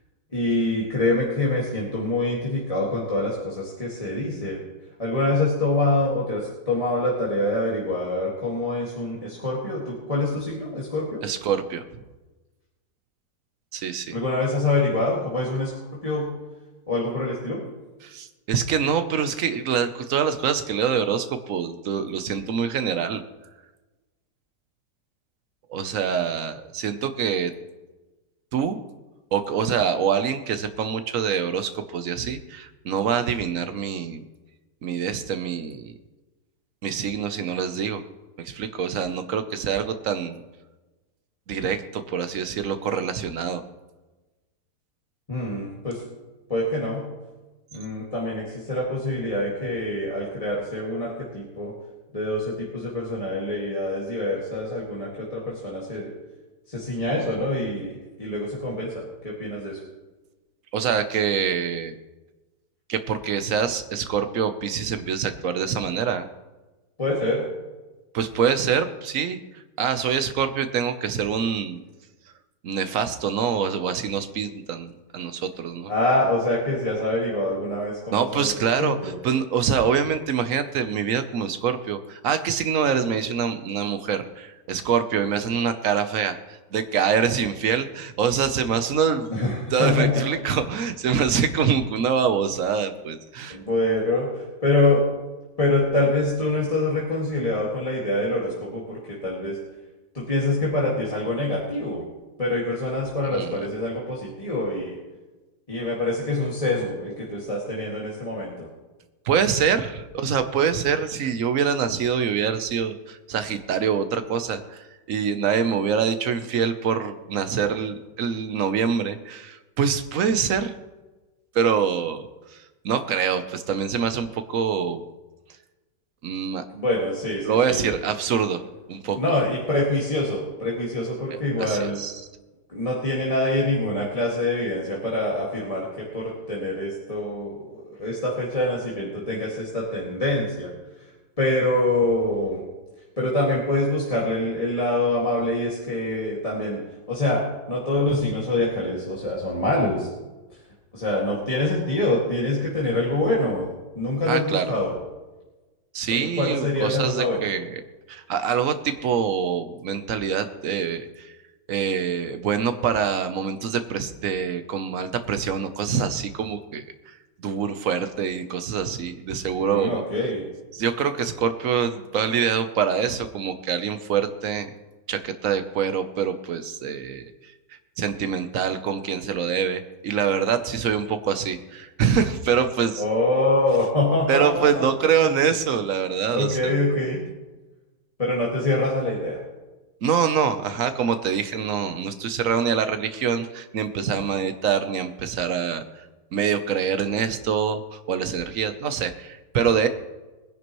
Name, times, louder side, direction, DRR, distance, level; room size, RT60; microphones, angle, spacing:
voice 1, 0.3-4.6 5.0-11.2 14.1-16.3 16.9-17.6 45.3-46.0 46.5-47.0 47.7-51.7 52.1-56.1 56.7-59.8 67.0-67.4 75.9-79.2 89.3-90.3 93.5-95.0 95.6-99.6 100.1-102.0 102.4-105.0 105.7-108.7 126.7-127.9 129.1-132.0 132.7-140.7 141.4-142.6 143.2-147.4 147.7-150.1 150.9-154.9 156.1-157.4 169.6-170.4 183.0-184.9 186.3-187.2 188.2-189.4, left 2 dB, 20° left, -6 dB, 2.2 m, -25 dB
voice 2, 11.2-11.8 13.7-14.2 18.0-23.2 25.7-27.5 28.5-28.8 29.3-34.2 34.8-35.9 36.8-38.0 38.4-40.4 41.5-43.6 60.7-61.9 62.9-66.3 68.1-71.8 72.6-75.9 78.1-89.4 89.7-93.6 103.3-103.6 109.2-120.7 121.5-122.6 122.8-125.0 126.2-126.6 127.4-128.6 128.9-129.2 131.6-132.3 154.3-154.7 155.9-157.8 158.1-161.3 161.7-170.0 170.7-174.7 175.1-177.3 178.0-183.0 184.3-186.8 190.0-196.1 196.3-199.9, right 7 dB, 55° right, 10 dB, 1.1 m, -25 dB
20.5 x 10.5 x 3.1 m, 1.2 s
omnidirectional pair, 1.9 m